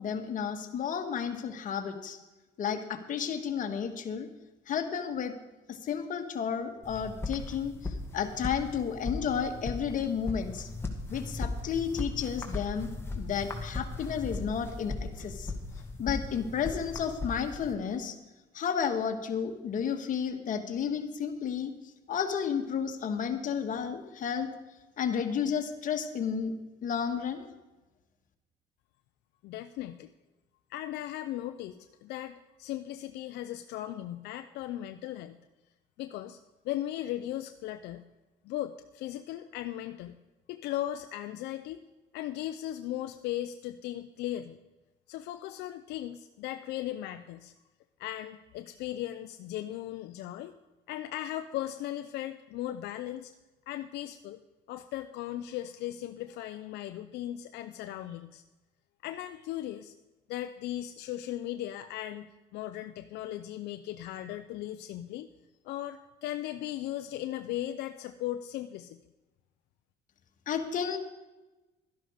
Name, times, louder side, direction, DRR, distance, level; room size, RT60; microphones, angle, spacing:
voice 1, 0.0-2.2 2.6-4.3 4.7-5.3 5.7-10.7 11.1-12.9 13.1-15.5 16.0-18.2 18.5-21.7 22.1-24.5 25.0-26.5 26.8-27.5 70.5-71.0, left 7 dB, 50° left, 5 dB, 1.6 m, -32 dB
sound 1, 6.8-17.7, left 2 dB, 15° left, 2.0 m, -38 dB
voice 2, 29.4-30.1 30.7-35.4 36.0-36.4 36.6-38.0 38.4-40.2 40.5-41.8 42.1-44.6 45.1-47.5 48.0-50.5 50.9-53.3 53.7-54.4 54.7-58.4 59.0-59.9 60.3-65.3 65.6-69.0, left 13 dB, 80° left, 8 dB, 0.6 m, -37 dB
12.5 x 11.0 x 5.0 m, 1.1 s
cardioid pair, 110°, 17 cm